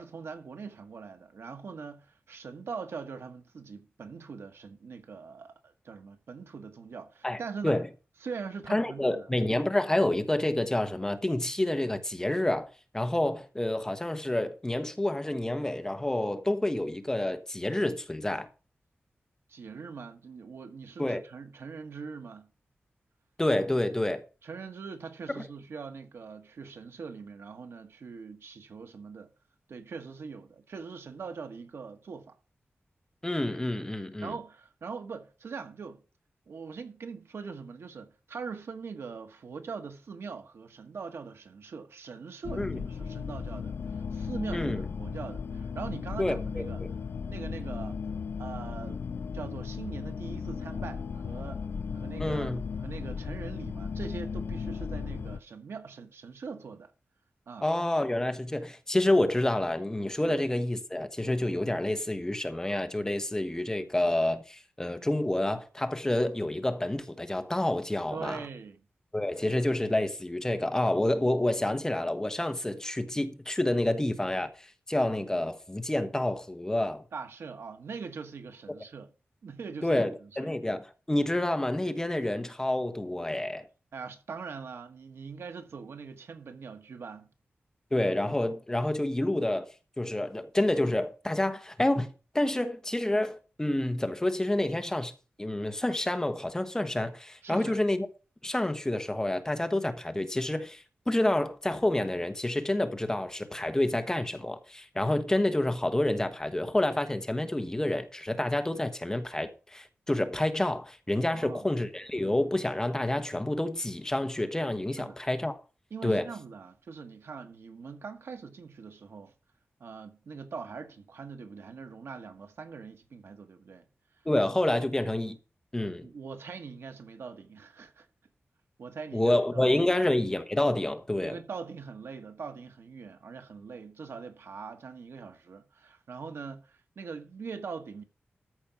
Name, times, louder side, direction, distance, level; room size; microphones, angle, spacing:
voice 1, 0.0-7.8 8.2-9.3 19.5-22.5 24.4-29.3 29.7-32.4 34.2-36.0 36.5-46.8 47.3-48.0 48.4-49.1 49.3-51.7 51.9-56.9 57.5-57.7 60.2-60.4 68.1-68.8 77.1-79.1 79.4-80.5 83.9-87.3 97.4-97.8 111.3-111.7 115.0-115.2 115.9-119.3 119.8-123.8 124.8-124.9 126.0-128.1 128.8-129.9 131.2-138.0, right 5 dB, 90° right, 1.3 m, -42 dB
voice 2, 7.2-7.8 8.7-12.7 12.9-18.5 21.0-21.2 23.4-24.2 25.4-25.5 33.2-34.3 42.6-42.8 44.5-44.8 46.2-46.9 52.2-52.6 57.6-68.4 69.1-77.0 79.8-83.6 87.9-89.7 90.0-95.1 95.4-98.1 98.4-115.5 116.0-116.3 124.2-125.4 125.7-126.1 129.1-131.4, left 1 dB, 15° left, 1.1 m, -28 dB
sound 1, 42.4-55.4, left 5 dB, 65° left, 0.4 m, -36 dB
13.5 x 5.1 x 6.0 m
wide cardioid pair, 115°, 4 cm